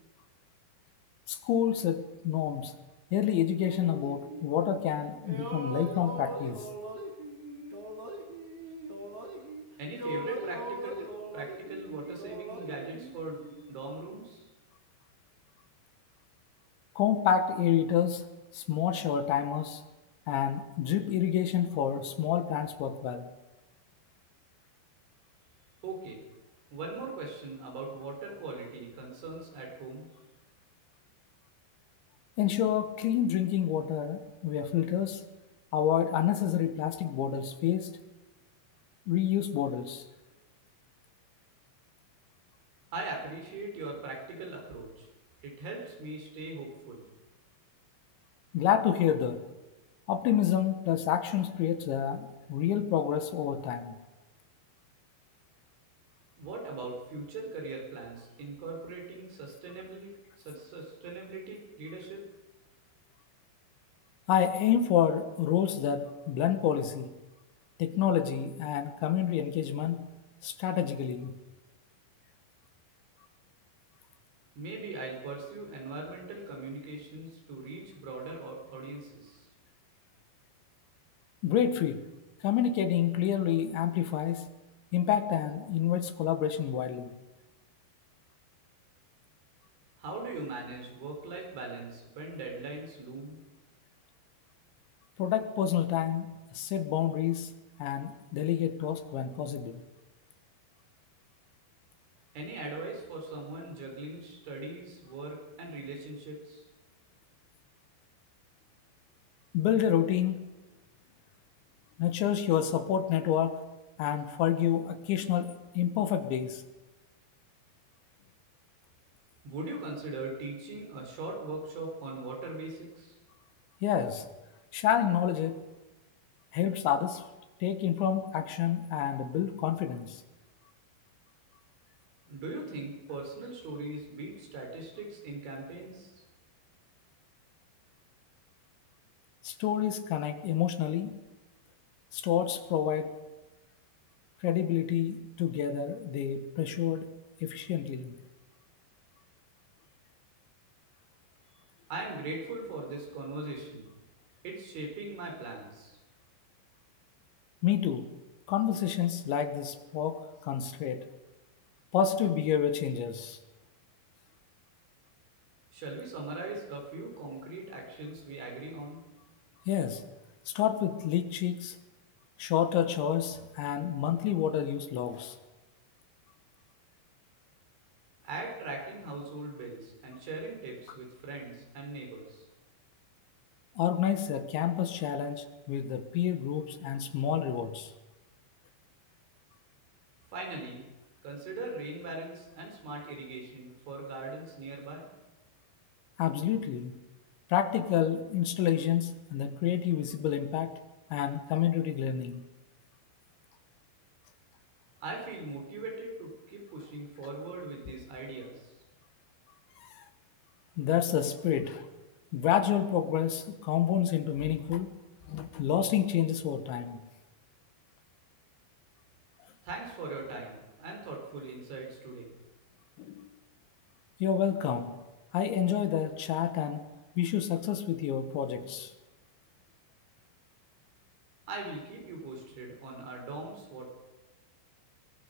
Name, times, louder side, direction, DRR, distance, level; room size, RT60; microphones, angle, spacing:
voice 1, 1.3-2.7 3.1-6.7 17.0-18.2 18.5-19.8 20.3-23.3 32.4-35.3 35.7-37.9 39.1-40.0 48.5-49.5 50.1-54.0 64.3-67.1 67.8-70.1 70.4-71.4 81.4-82.0 82.4-84.5 84.9-87.2 95.2-97.5 97.8-99.9 109.5-110.4 112.0-113.6 114.0-116.6 123.8-124.3 124.7-125.6 126.5-127.3 127.6-130.2 139.4-141.2 142.1-143.1 144.4-147.1 147.4-148.2 157.6-158.1 158.5-161.1 161.9-163.4 169.7-170.0 170.5-171.8 172.4-175.4 183.8-187.9 196.2-197.0 197.5-200.8 201.1-202.4 209.8-210.0 210.8-211.9 212.3-214.9 215.3-217.0 223.0-223.3 224.2-225.0 225.3-226.8 227.2-228.9, left 10 dB, 75° left, 9 dB, 3.6 m, -29 dB
sound 1, 3.6-4.9 5.2-9.6 9.9-13.7, right 1 dB, 35° right, 3.3 m, -40 dB
voice 2, 9.8-11.1 11.3-14.5 25.8-26.2 26.7-30.1 42.9-45.1 45.4-47.1 56.4-60.1 60.5-62.2 74.6-79.5 90.0-93.4 102.3-106.7 119.4-123.2 132.3-136.2 151.9-153.9 154.4-156.0 165.7-169.0 178.2-182.5 190.3-190.9 191.2-195.1 205.0-208.8 219.6-222.3 231.5-233.9, right 2 dB, 75° right, 1 dB, 7.0 m, -40 dB
23.5 x 20.5 x 6.8 m, 1.1 s
omnidirectional pair, 5.4 m